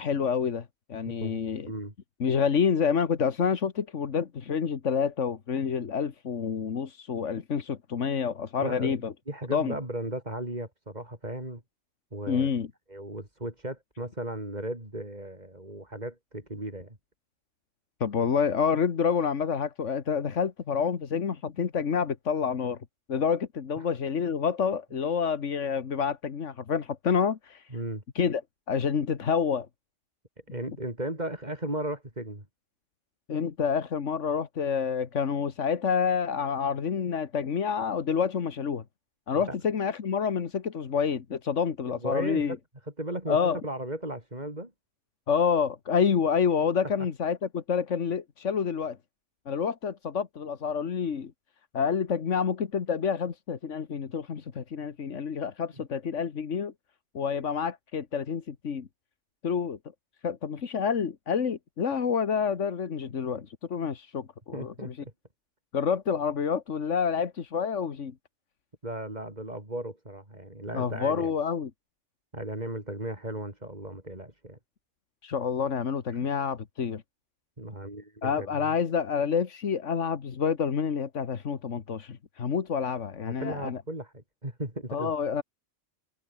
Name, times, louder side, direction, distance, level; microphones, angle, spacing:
voice 1, 0.0-1.7 2.2-9.1 9.5-9.8 12.3-12.7 18.0-22.8 23.1-27.7 28.1-28.4 28.7-29.7 33.3-38.8 39.3-42.6 43.3-43.6 45.3-49.0 49.5-51.3 51.7-56.7 57.1-58.9 59.4-59.8 60.2-65.0 65.7-68.1 70.7-71.7 75.2-77.0 78.2-83.8 84.9-85.4, left 6 dB, 80° left, 1.7 m, -28 dB
voice 2, 8.6-9.0 9.3-11.6 12.1-12.5 12.9-17.0 27.7-28.0 30.5-32.5 39.3-39.6 41.9-42.6 43.0-43.4 43.6-44.7 64.5-65.1 68.8-71.3 72.3-74.6 76.1-76.3 77.6-78.7 83.3-85.1, right 1 dB, 35° right, 5.5 m, -36 dB
omnidirectional pair, 1.2 m